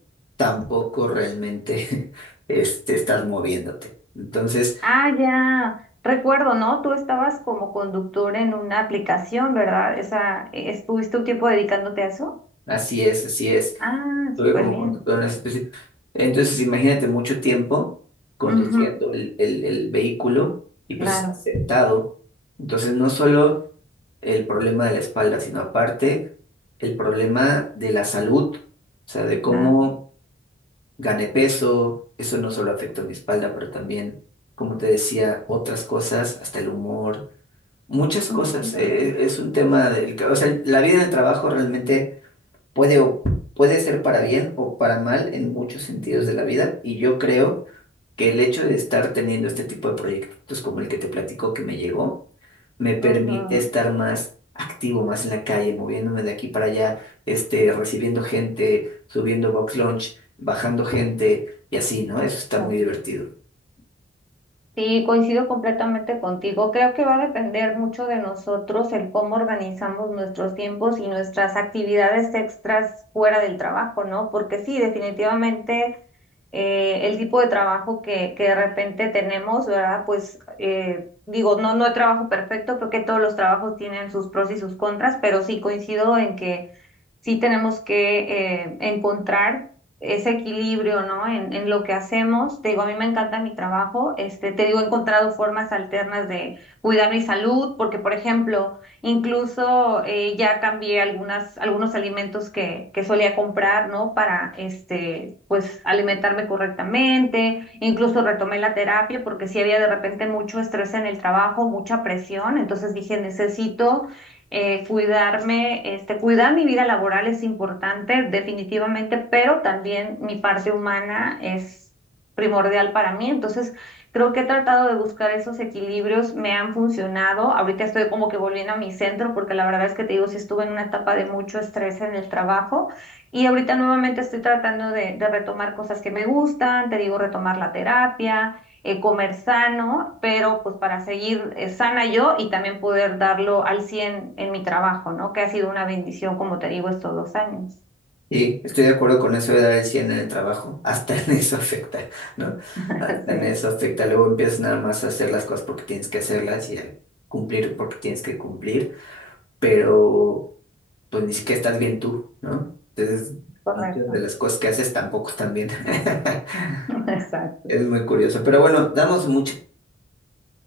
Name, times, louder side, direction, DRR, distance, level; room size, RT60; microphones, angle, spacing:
voice 1, 0.4-3.7 4.2-4.9 12.7-13.7 14.4-15.8 16.1-17.9 18.4-20.5 21.0-21.2 21.5-22.1 22.6-23.6 24.2-26.2 26.8-28.5 29.1-29.9 31.0-31.9 32.2-34.1 34.6-37.2 37.9-42.0 42.8-43.1 43.6-47.5 48.2-50.2 50.5-52.1 52.8-54.2 54.8-58.8 59.1-60.1 60.4-61.4 61.7-63.3 148.3-156.9 157.3-159.3 159.6-160.4 161.1-162.2 162.4-162.6 163.0-163.3 163.8-166.9 167.7-169.5, left 1 dB, 25° left, -3 dB, 2.3 m, -21 dB
voice 2, 4.8-5.8 6.0-12.3 13.8-15.0 18.4-19.0 21.0-21.4 29.4-29.7 38.3-39.1 53.0-53.6 62.5-62.8 64.8-76.0 76.5-80.2 80.6-81.0 81.3-86.6 87.3-89.6 90.0-96.5 96.8-98.7 99.0-121.7 122.4-138.6 138.8-147.7 152.8-153.5 163.7-164.2 166.9-167.7, equal, ahead, 3 dB, 1.2 m, -22 dB
5.7 x 3.6 x 5.1 m, 0.42 s
head